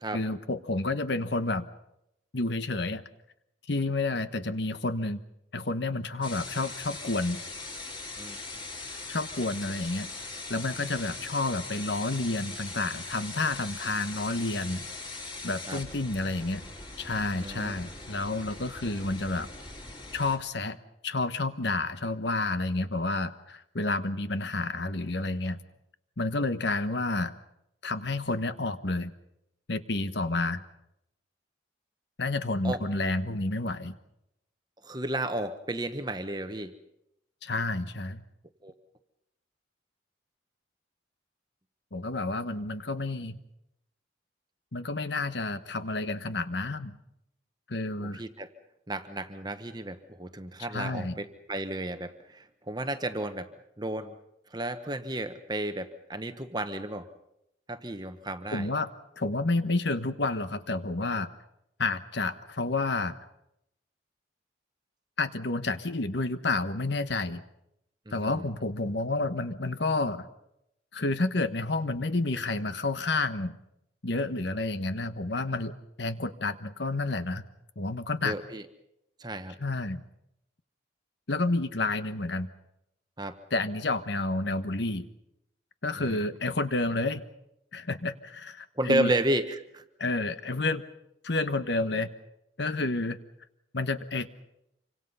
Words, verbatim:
ครคัือ บ ผม ผมก็จะเป็นคนแบบอยู่เฉย ๆ อะ ที่ไม่ได้อะไร แต่จะมีคนหนึ่ง ไอ้คนเนี้ยมันชอบแบบ ชอบ ชอบกวน อืม ชอบกวน อะไรอย่างเงี้ย แล้วมันก็จะแบบชอบแบบไปล้อเลียนต่าง ๆ ทำท่าทำทางล้อเลียน แบบตครุั้บ งติ้ง อะไรอย่างเงี้ย ใอืช่ ม ๆ แล้ว แล้วก็คือมันจะแบบชอบแซะ ชอบ ชอบด่า ชอบว่า อะไรอย่างเงี้ย แบบว่าเวลามันมีปัญหา หรืออะไรเงี้ย มันก็เลยกลายเป็นว่า ทำให้คนเนี้ยออกเลยในปีต่อมา น่าจะทน ออก ทนแรงพวกนี้ไม่ไหว คือลาออกไปเรียนที่ใหม่เลยเหรอพี่? ใช่ ๆ โอ้โฮ ผมก็แบบว่ามัน มันก็ไม่ มันก็ไม่น่าจะทำอะไรกันขนาดนั้น คือ โอ้โฮ พี่ แต่หนัก หนักอยู่นะพี่ที่แบบ โอ้โฮ ถึงขั้ใชนลาออกไป ่ ไปเลยอะ แบบผมว่าน่าจะโดนแบบ โดน เขาเรียกว่า เพื่อนพี่อะไปแบบอันนี้ทุกวันเลยหรือเปล่า? ถ้าพี่จำความไดผ้ มว่า ผมว่าไม่ ไม่เชิงทุกวันหรอกครับ แต่ผมว่าอาจจะเพราะว่า อาจจะโดนจากที่อื่นด้วยหรือเปล่า ผมไม่แน่ใจ อืแต่ว่าผม ผม ม ผมมองว่ามัน มันก็ คือถ้าเกิดในห้องมันไม่ได้มีใครมาเข้าข้างเยอะ หรืออะไรอย่างงั้นน่ะ ผมว่ามัน แรงกดดันมันก็นั่นแหละนะ ผมว่ามันก็หนเยัอก อะพี่ ใช่ครับ ใช่ แล้วก็มีอีกรายหนึ่งเหมือนกัน ครับ แต่อันนี้จะออกแนว แนวบุลลี ก็คอืือไอ้ม คนเดิมเลย ไอคนเ้ ดิมเลยพี่ เออ ไอ้เพื่อน เพื่อนคนเดิมเลย ก็คือมันจะ ไอ้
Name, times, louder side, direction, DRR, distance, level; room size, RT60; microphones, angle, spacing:
voice 1, 0.1-1.7 2.3-3.0 3.7-5.2 5.5-7.4 9.1-10.1 10.5-14.9 15.4-16.6 17.0-19.5 20.1-20.8 21.0-25.6 26.2-27.3 27.8-29.1 29.7-30.6 32.2-34.0 37.4-38.2 41.9-43.4 44.7-47.0 47.7-48.2 50.7-51.1 58.5-58.9 59.2-61.3 61.8-63.1 65.2-67.4 68.1-70.3 70.9-73.5 74.0-77.4 77.8-78.3 79.6-80.0 81.3-82.5 83.5-85.1 85.8-87.2 87.7-89.1 90.0-90.8 91.2-92.1 92.6-93.2 93.7-94.3, left 2 dB, 60° left, 12 dB, 1.2 m, -30 dB
sound 1, 6.2-20.4, left 3 dB, 25° left, 3.9 m, -41 dB
voice 2, 17.4-17.7 32.6-32.8 34.8-36.7 38.6-38.7 48.0-48.5 48.9-53.5 53.8-54.1 54.5-57.1 57.7-58.7 68.1-68.5 78.2-78.6 79.2-79.6 83.2-83.4 86.0-86.3 88.8-89.8, right 1 dB, 20° right, 9 dB, 1.0 m, -32 dB
26.5 x 25.0 x 5.6 m, 0.83 s
head